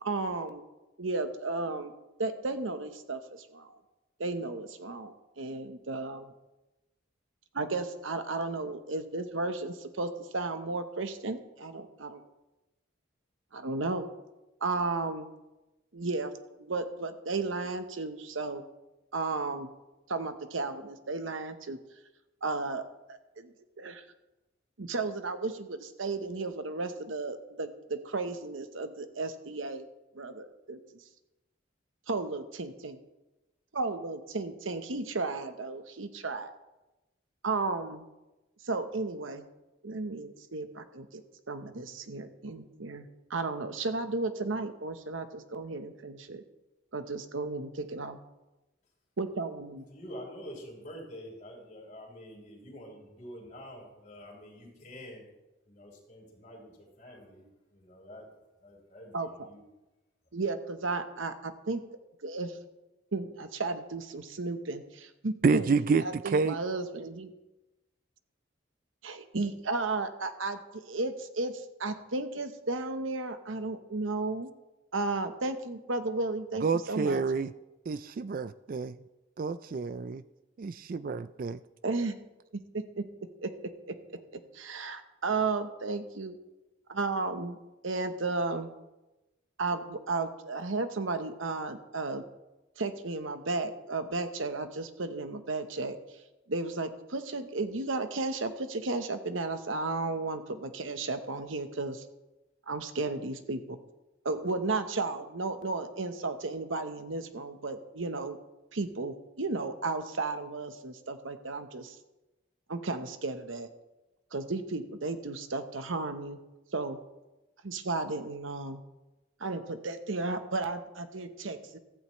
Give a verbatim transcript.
Um, yeah, um, they, they know their stuff is wrong. They know it's wrong. And um, I guess, I, I don't know, is this version supposed to sound more Christian? I don't, I don't, I don't know. Um, yeah, but, but they lying too. So, um, talking about the Calvinists, they lying too. Uh, Chosen, I wish you would have stayed in here for the rest of the, the, the craziness of the S D A, brother. This is poor little Tink Tink. Poor little Tink Tink. He tried though. He tried. Um. So anyway, let me see if I can get some of this here in here. I don't know. Should I do it tonight or should I just go ahead and finish it, or just go ahead and kick it off? What y'all want? To you, I know it's your birthday. I, I mean, if you want to do it now, uh, I mean, you can. You know, spend tonight with your family. You know that. that, that okay. You. Yeah, because I, I I think if I try to do some snooping. Did you get I the cake? My husband, he, he, uh, I, I, it's, it's, I think it's down there. I don't know. Uh, thank you, Brother Willie. Thank Go, you so Cherry. Much. It's your birthday. Go, Cherry. It's your birthday. Oh, thank you. Um, and um, I, I, I had somebody uh, uh, text me in my back uh, back check. I just put it in my back check. They was like, "Put your, if you got a cash app, put your cash app in that." I said, "I don't want to put my cash app on here because I'm scared of these people." Uh, well, not y'all. No, no insult to anybody in this room, but you know, people, you know, outside of us and stuff like that. I'm just, I'm kind of scared of that because these people, they do stuff to harm you. So that's why I didn't, um, I didn't put that there. But I, I did text it.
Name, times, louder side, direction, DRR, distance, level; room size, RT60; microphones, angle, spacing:
voice 1, 0.0-0.6 1.0-1.9 2.2-3.8 4.2-6.3 7.5-12.2 13.5-14.1 14.6-15.3 15.9-16.3 16.6-18.6 19.1-19.7 20.1-21.8 22.4-22.8 23.1-24.0 24.8-29.8 30.1-30.8 32.1-33.0 33.7-36.5 37.4-38.0 38.6-39.4 39.8-46.4 46.9-48.2 49.2-49.8 59.1-59.5 60.3-61.8 62.2-62.6 63.1-65.7 66.0-67.3 69.0-74.5 74.9-77.2 81.8-82.1 82.5-83.1 83.4-84.0 84.5-86.4 86.9-87.6 87.8-88.7 89.6-92.2 92.8-96.0 96.5-102.0 102.7-103.8 104.2-108.4 108.7-112.0 112.7-113.7 114.3-116.4 116.7-117.0 117.6-118.8 119.4-121.8, right 3 dB, 90° right, 9 dB, 1.0 m, -34 dB
voice 2, 49.9-55.2 55.7-56.7 57.0-57.4 57.7-58.2 58.6-59.6, equal, 40° left, -2 dB, 4.7 m, -47 dB
voice 3, 65.4-66.5 76.6-77.5 77.9-79.0 79.4-80.2 80.6-81.6, right 4 dB, 45° right, 14 dB, 0.3 m, -28 dB
15.5 x 14.5 x 3.2 m, 1.0 s
head